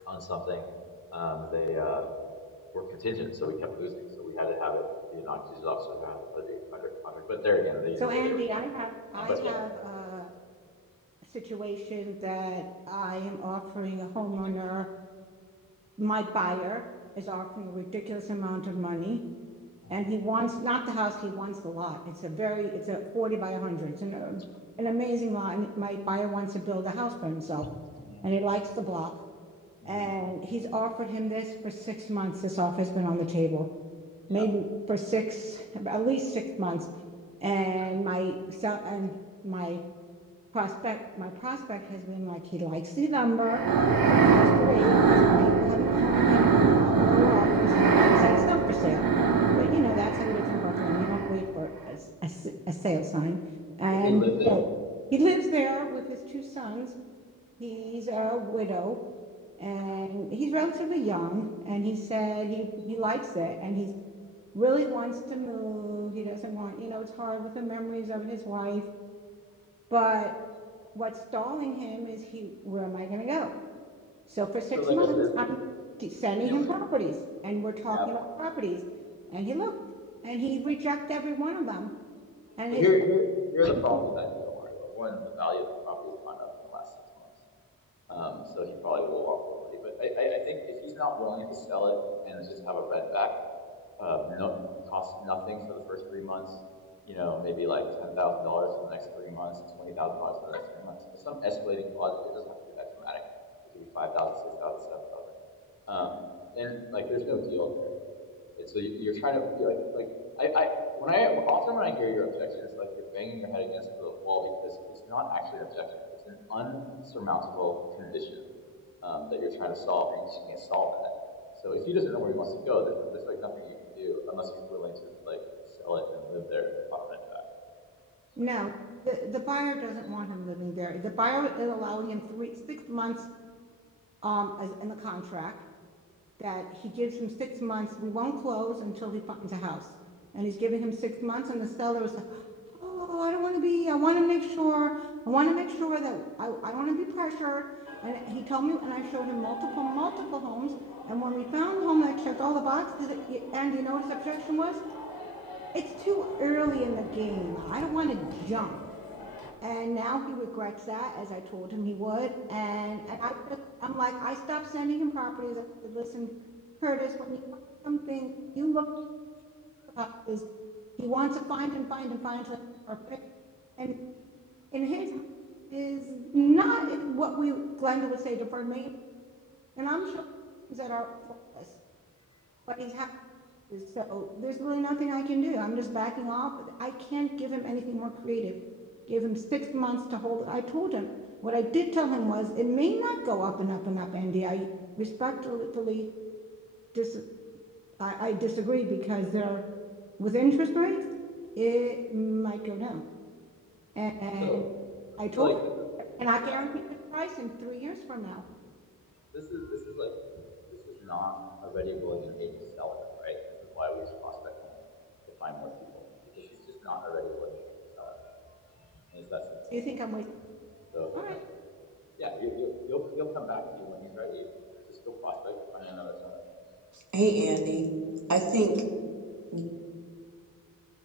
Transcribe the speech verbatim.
on something, um, they uh, were contingent, so we kept losing. So we had to have it be a non-contingent officer who had to put it under contract. But there again, they. So Andy, I have I but, have a situation that I am offering a homeowner. My buyer is offering a ridiculous amount of money, and he wants not the house, he wants the lot. It's a very it's a forty by one hundred. It's an, an amazing lot. And my buyer wants to build a house for himself, and he likes the block. And he's offered him this for six months. This offer has been on the table, maybe for six, at least six months. And my and my prospect, my prospect has been like, he likes the number. That's great. It's not for sale, but you know that's how it is in Brooklyn. You don't wait for a, a, a sale sign. And he, so, he lives there with his two sons. He's a widow. And he's relatively young, and he said he, he likes it, and he really wants to move. He doesn't want, you know, it's hard with the memories of his wife. But what's stalling him is he, where am I going to go? So for six so months, I'm sending him properties, and we're talking yeah. about properties. And he looked, and he rejected every one of them. And here, here, here's the problem with that deal. One, the value of the property has gone up in the last six months. Um, so he probably will walk away. But I, I think if he's not willing to sell it and just have a rent back, uh, no, costs nothing for the first three months, you know, maybe like ten thousand dollars for the next three months, twenty thousand dollars for the next three months. Some escalating clause, it doesn't have to be that dramatic. It could be five thousand dollars, six thousand dollars, seven thousand dollars. Um, and like, there's no deal there. And so you, you're trying to, you're like, like I, I, when I, often when I hear your objection, it's like you're banging your head against the wall because it's not actually an objection. It's an unsurmountable condition um, that you're trying to solve, and you just can't solve that. So if he doesn't know where he wants to go, there's, there's like nothing you can do unless he's willing to like sell it and live there on rent back. No, the, the buyer doesn't want him living there. The buyer is allowing him three, six months um, as in the contract that he gives him six months. We won't close until he finds a house. And he's giving him six months, and the seller is like, oh, I don't want to be, I want to make sure, I want to make sure that I, I don't want to be pressured. And he told me, and I showed him multiple, multiple homes. And when we found a home that checked all the boxes, and you know what his objection was? It's too early in the game. I don't want to jump. And now he regrets that, as I told him he would. And, and I, I'm like, I stopped sending him properties. I said, listen, Curtis, when you want something, you look up is he wants to find and find and find until it's perfect. And in his is not what we Glenda would say deferred maintenance. And I'm sure things that are flawless. But he's happy. So there's really nothing I can do. I'm just backing off. I can't give him anything more creative. Give him six months to hold it. I told him, what I did tell him was, it may not go up and up and up, Andy. I respectfully dis I, I disagree because they're, with interest rates, it might go down. And, and so, I told like, him, and I guarantee the price in three years from now. This is, this is like, this is not a ready, willing, and able seller, right? This is why we use prospect to find more people. Because he's just not a ready, willing, and able seller. And it's that simple. Do you think I'm waiting? So, all right. Yeah, you, you, you'll, you'll come back to you when he's ready. Just go prospect, find another seller. Hey, Andy, I think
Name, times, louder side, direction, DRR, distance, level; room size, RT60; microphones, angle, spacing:
voice 1, 0.1-0.6 1.1-2.1 2.7-3.9 4.2-4.8 5.1-8.6 9.2-9.6 19.9-20.1 28.1-28.2 29.8-30.0 34.3-34.5 53.9-54.6 74.7-75.3 76.4-76.7 77.9-78.1 82.7-83.3 83.5-86.8 87.2-87.3 88.1-90.5 90.8-91.9 92.2-93.3 94.0-94.5 94.9-96.6 97.1-100.9 101.2-102.4 102.8-103.2 103.7-104.3 104.6-105.2 105.9-106.2 106.6-107.9 108.6-110.0 110.4-112.9 113.1-114.8 115.1-115.8 116.2-116.8 117.1-118.3 119.0-121.1 121.6-122.9 123.3-124.9 125.3-125.4 125.8-127.4 163.1-163.2 183.8-184.0 204.4-204.6 205.4-205.5 206.4-206.6 209.3-210.1 211.0-211.3 211.6-212.5 212.8-213.4 213.7-214.3 214.6-214.8 215.4-215.7 215.9-216.0 216.4-216.5 216.8-217.6 218.0-218.2 219.1-219.8 220.9-221.4 222.2-224.4 225.2-226.4, left 3 dB, 45° left, 6 dB, 1.0 m, -31 dB
voice 2, 8.0-10.3 11.3-14.9 16.0-16.8 17.2-19.2 19.9-24.4 24.8-27.7 28.2-29.1 29.9-33.7 34.3-36.9 37.4-39.1 39.4-39.8 40.5-43.6 44.2-49.1 49.6-54.6 55.1-56.9 57.6-59.0 59.6-63.9 64.5-68.9 69.9-70.3 70.9-73.5 74.3-75.6 76.0-78.8 79.3-79.7 80.2-81.9 82.6-82.9 83.9-84.0 128.4-128.7 129.0-132.5 132.9-133.3 134.2-135.5 136.4-139.9 140.3-142.5 142.8-147.6 148.0-150.7 151.0-154.8 155.7-158.8 159.6-166.3 166.8-167.4 167.8-168.8 170.0-170.4 171.0-172.6 172.9-173.2 173.8-173.9 174.7-175.2 175.7-178.9 179.8-180.2 180.7-181.1 181.5-181.7 182.8-183.1 183.7-188.6 189.1-191.1 191.4-194.7 195.0-196.1 196.9-197.2 198.0-199.6 200.2-201.0 201.6-203.0 204.0-204.6 205.2-205.5 206.2-206.7 207.1-208.4 219.7-220.2 221.1-221.3, right 2 dB, 20° right, 5 dB, 0.6 m, -30 dB
sound 1, 43.5-51.5, right 4 dB, 75° right, 0.7 m, -22 dB
sound 2, 147.9-159.5, left 2 dB, 90° left, 1.1 m, -42 dB
voice 3, 226.9-227.9 228.3-228.8 229.5-229.6, right 2 dB, 55° right, 3 dB, 1.4 m, -26 dB
15.5 x 5.5 x 4.5 m, 2.1 s
wide cardioid pair, 65°, 35 cm